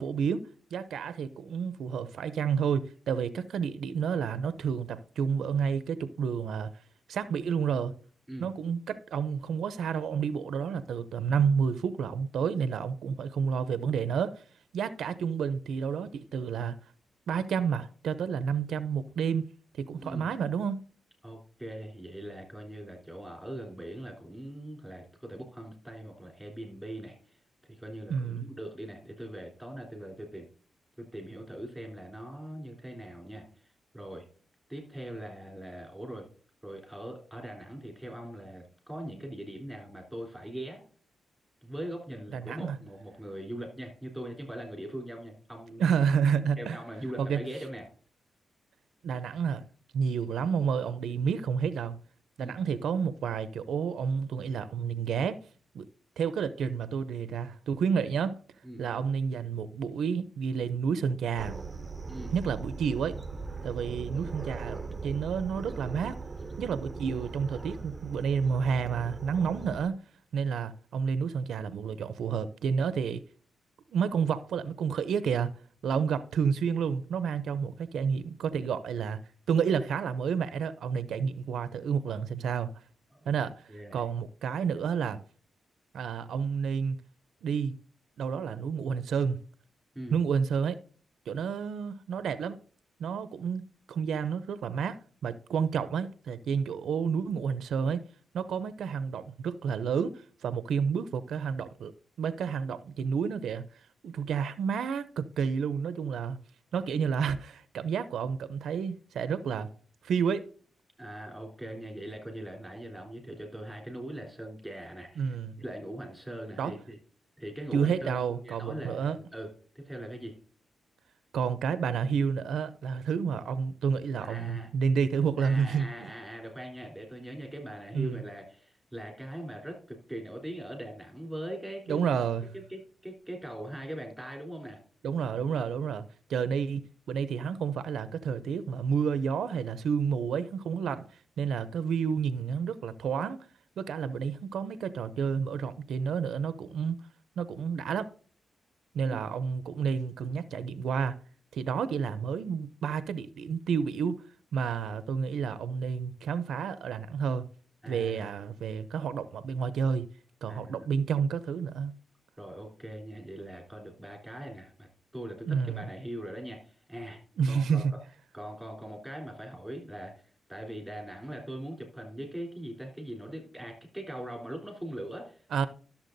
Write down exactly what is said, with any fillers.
phổ biến, giá cả thì cũng phù hợp phải chăng thôi. Tại vì các cái địa điểm đó là nó thường tập trung ở ngay cái trục đường à, sát biển luôn rồi. Nó Ừ. cũng cách ông không quá xa đâu, ông đi bộ đâu đó là từ tầm năm mười phút là ông tới, nên là ông cũng phải không lo về vấn đề nữa. Giá cả trung bình thì đâu đó chỉ từ là ba trăm mà cho tới là năm trăm một đêm thì cũng thoải mái Ừ. mà đúng không? Ok, vậy là coi như là chỗ ở gần biển là cũng là có thể book homestay hoặc là Airbnb này, thì coi như là Ừ. cũng được đi nè, để tôi về tối nay tôi về tôi tìm tôi tìm hiểu thử xem là nó như thế nào nha. Rồi tiếp theo là là ủa rồi rồi ở ở Đà Nẵng thì theo ông là có những cái địa điểm nào mà tôi phải ghé với góc nhìn là Đà của Nẵng một à? một một người du lịch nha, như tôi nha, chứ không phải là người địa phương như ông nha. Ông theo ông là du lịch là Ok, phải ghé chỗ nào? Đà Nẵng à, nhiều lắm ông ơi, ông đi miết không hết đâu. Đà Nẵng thì có một vài chỗ ông tôi nghĩ là ông nên ghé. Theo cái lịch trình mà tôi đề ra, tôi khuyến nghị nhá, Ừ. là ông nên dành một buổi đi lên núi Sơn Trà, nhất là buổi chiều ấy. Tại vì núi Sơn Trà trên nó nó rất là mát, nhất là buổi chiều trong thời tiết bữa nay mùa hè mà nắng nóng nữa, nên là ông lên núi Sơn Trà là một lựa chọn phù hợp. Trên đó thì mấy con vật với lại mấy con khỉ á kìa là ông gặp thường xuyên luôn, nó mang cho một cái trải nghiệm có thể gọi là tôi nghĩ là khá là mới mẻ đó, ông nên trải nghiệm qua thử một lần xem sao đó nè. Ok. Còn một cái nữa là à, ông nên đi đâu đó là núi Ngũ Hành Sơn. Ừ. Núi Ngũ Hành Sơn ấy, chỗ nó nó đẹp lắm, nó cũng không gian nó rất là mát, mà quan trọng ấy là trên chỗ núi Ngũ Hành Sơn ấy nó có mấy cái hang động rất là lớn, và một khi ông bước vào cái hang động, mấy cái hang động trên núi nó kìa, chu cha mát cực kỳ luôn. Nói chung là nó kiểu như là cảm giác của ông cảm thấy sẽ rất là feel ấy. À, ok nha, vậy là coi như là nãy giờ là ông giới thiệu cho tôi hai cái núi là Sơn Trà nè, Ừ. với lại Ngũ Hành Sơn nè, thì Đó, thì thì cái Ngũ chưa Hành hết Sơn đâu, nghe còn nói một là nữa. ừ, tiếp theo là cái gì? Còn cái Bà Nà Hills nữa là thứ mà ông tôi nghĩ là ông À, nên đi thử một à, lần. à, à, à, được khoan nha, để tôi nhớ nha, cái Bà Nà Hills này Ừ, là là cái mà rất cực kỳ nổi tiếng ở Đà Nẵng với cái đúng cái rồi, cái cái cái cái, cái cầu hai cái bàn tay đúng không nè? đúng rồi, đúng rồi, đúng rồi. Trời đi bữa nay thì hắn không phải là cái thời tiết mà mưa gió hay là sương mù ấy, hắn không có lạnh, nên là cái view nhìn hắn rất là thoáng. Với cả là bữa nay hắn có mấy cái trò chơi mở rộng trên đó nữa, nó cũng nó cũng đã lắm, nên Ừ. là ông cũng nên cân nhắc trải nghiệm qua. Thì đó chỉ là mới ba cái địa điểm tiêu biểu mà tôi nghĩ là ông nên khám phá ở Đà Nẵng thôi, về À, à, về các hoạt động ở bên ngoài chơi, còn hoạt động à. bên trong các thứ nữa. Rồi ok nha, vậy là coi được ba cái rồi nè. Mà tôi là tôi thích cái bà này Ừm. hill rồi đó nha. À, còn còn còn còn còn còn một cái mà phải hỏi là tại vì Đà Nẵng là tôi muốn chụp hình với cái cái gì ta, cái gì nổi tiếng à, cái cái cầu rồng mà lúc nó phun lửa. À,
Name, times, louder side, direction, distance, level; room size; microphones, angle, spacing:
voice 1, 0.0-6.7 7.1-7.9 8.4-14.4 14.7-16.8 17.3-19.5 19.8-20.8 28.1-28.5 42.3-42.8 45.8-46.8 47.2-47.4 49.0-49.6 49.9-52.0 52.4-55.4 55.7-55.9 56.2-58.4 58.8-61.6 62.3-63.2 63.6-66.2 66.6-70.0 70.3-73.2 73.9-75.5 75.8-79.2 79.5-82.8 83.3-85.2 85.9-87.0 87.4-87.8 88.2-89.4 90.1-90.8 91.3-92.6 93.0-98.1 98.3-101.9 102.2-103.7 104.0-106.4 106.7-109.7 110.0-110.5 115.2-115.6 116.6-116.7 117.7-119.2 121.3-126.1 127.9-128.2 131.9-132.5 135.0-143.4 143.8-147.0 147.4-148.1 148.9-151.2 151.5-154.2 154.5-157.5 157.9-160.1 160.4-162.0 165.5-165.8 167.4-167.9 175.5-175.7, right 6 dB, 85° right, 0.4 m, -30 dB
voice 2, 21.2-30.5 31.0-34.3 34.7-36.3 36.6-40.8 41.6-45.8 46.6-47.8 52.4-52.6 58.6-58.8 62.0-62.4 83.1-83.3 83.7-84.1 89.9-90.2 111.0-117.0 117.4-119.5 119.8-120.4 124.2-124.7 125.4-132.2 132.5-134.8 149.0-149.2 157.8-158.3 160.5-160.9 162.4-167.2 167.4-167.8 168.3-175.7, right 1 dB, ahead, 3.3 m, -41 dB
sound 1, 61.4-69.9, right 4 dB, 25° right, 0.6 m, -40 dB
13.0 x 7.0 x 2.6 m
wide cardioid pair, 115°, 0 cm